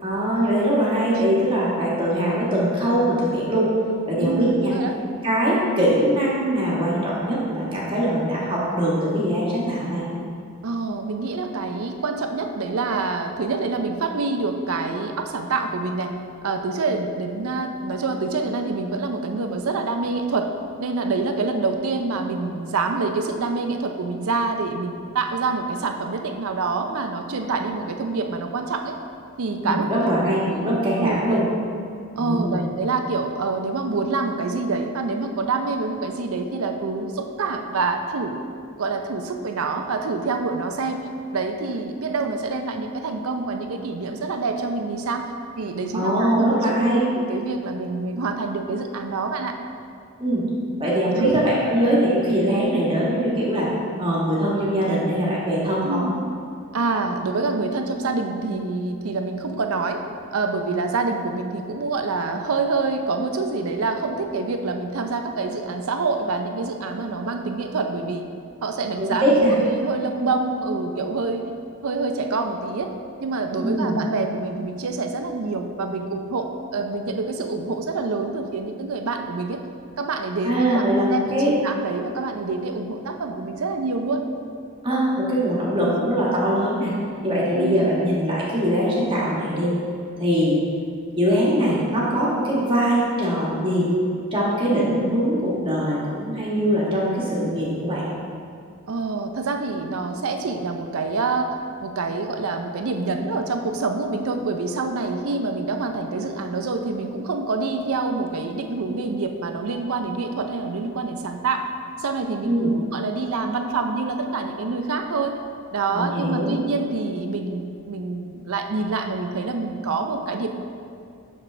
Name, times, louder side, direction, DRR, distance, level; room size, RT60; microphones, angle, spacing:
voice 1, 0.0-3.7 4.1-4.7 5.2-10.1 29.6-31.5 32.1-32.6 45.9-47.1 50.2-50.4 50.8-53.7 54.0-56.0 69.0-69.5 73.6-74.0 80.4-81.5 84.8-86.9 87.2-89.7 90.2-90.6 91.1-93.9 94.3-98.1 112.4-112.7 115.9-116.5, equal, 25° right, -7 dB, 1.4 m, -22 dB
voice 2, 4.2-5.0 10.6-16.1 16.4-20.5 20.8-29.0 29.4-31.4 32.2-38.4 38.8-45.3 45.6-47.0 47.3-49.5 51.1-51.4 55.8-56.2 56.7-60.0 60.3-68.2 68.6-71.5 71.8-72.9 73.2-79.6 80.0-84.2 85.8-86.0 87.5-87.9 94.7-95.0 98.9-101.5 101.8-111.6 112.0-115.4 115.7-120.5, right 3 dB, 85° right, 5 dB, 0.5 m, -26 dB
6.4 x 6.1 x 3.3 m, 2.4 s
head